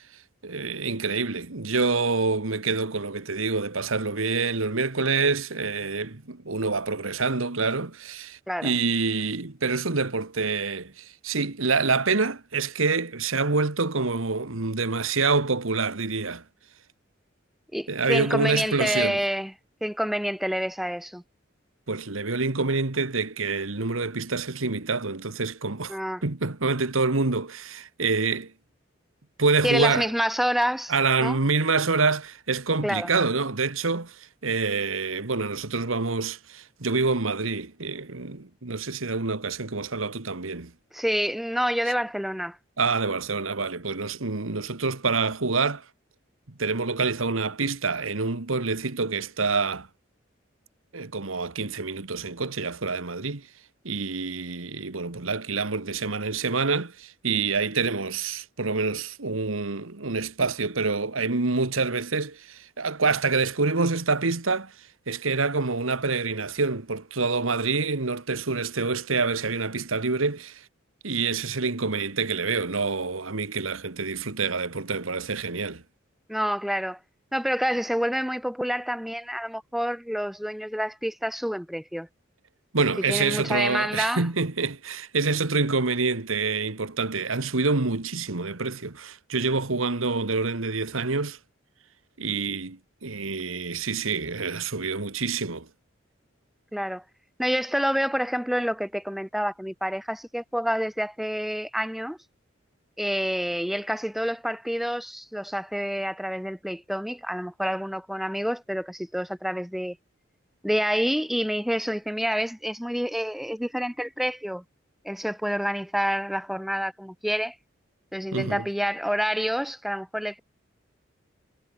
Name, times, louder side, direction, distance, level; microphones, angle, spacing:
voice 1, 0.4-16.4 17.9-19.2 21.9-26.0 26.2-28.5 29.4-30.1 30.9-40.7 42.8-45.8 46.6-49.9 50.9-53.5 53.9-64.7 65.1-70.6 71.0-75.8 82.7-91.4 92.2-95.7 118.3-118.7, right 4 dB, 90° right, 1.6 m, -27 dB
voice 2, 17.7-19.5 19.8-21.2 25.9-26.2 29.6-30.9 31.2-31.4 32.8-33.1 40.9-42.6 76.3-77.0 77.3-82.1 83.1-84.3 96.7-97.0 97.4-102.2 103.0-110.0 110.6-114.6 115.0-117.6 118.1-120.4, equal, ahead, 0.5 m, -28 dB
head